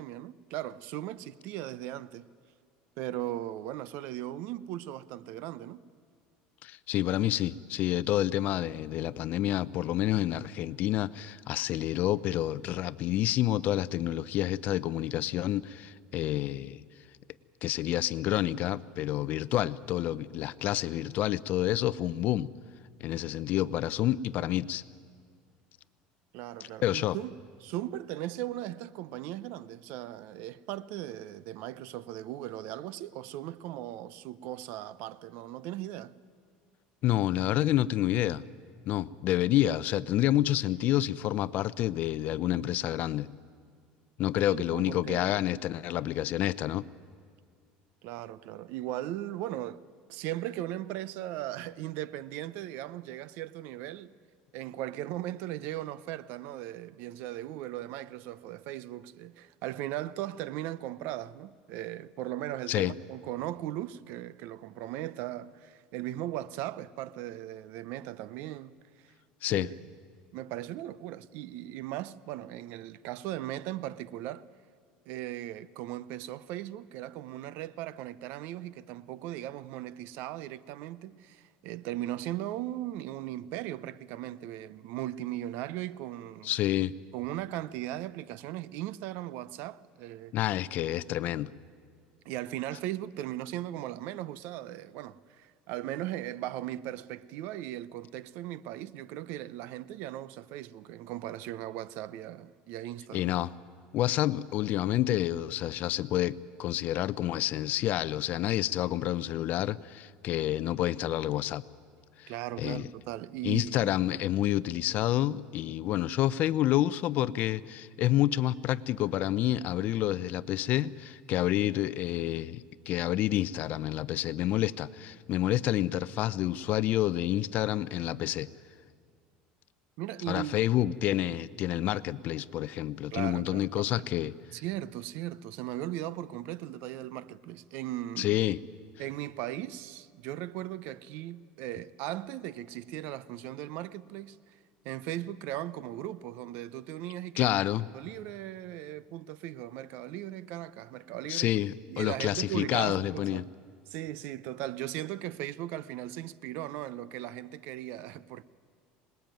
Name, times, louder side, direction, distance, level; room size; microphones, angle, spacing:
voice 1, 0.0-2.3 3.0-5.8 26.3-27.3 27.6-36.1 44.5-45.4 48.0-54.1 54.5-69.1 69.5-69.7 70.3-74.5 75.1-86.5 87.1-90.3 92.2-103.3 112.3-113.9 130.0-130.6 133.1-134.1 134.5-138.4 139.0-144.6 144.8-147.6 147.9-151.5 151.9-153.5 153.9-158.4, right 14 dB, 65° right, 0.7 m, -38 dB
voice 2, 6.6-16.8 17.6-22.5 23.0-24.8 26.6-27.2 37.0-38.4 38.9-43.3 44.2-46.8 62.7-62.9 69.4-69.7 86.4-86.9 90.3-91.5 103.1-103.5 103.9-111.6 112.2-112.3 112.6-112.8 113.4-128.5 130.3-134.3 138.2-138.6 147.4-147.9 151.3-153.5, left 13 dB, 50° left, 0.6 m, -29 dB
25.5 x 20.0 x 9.1 m
cardioid pair, 135°, 4 cm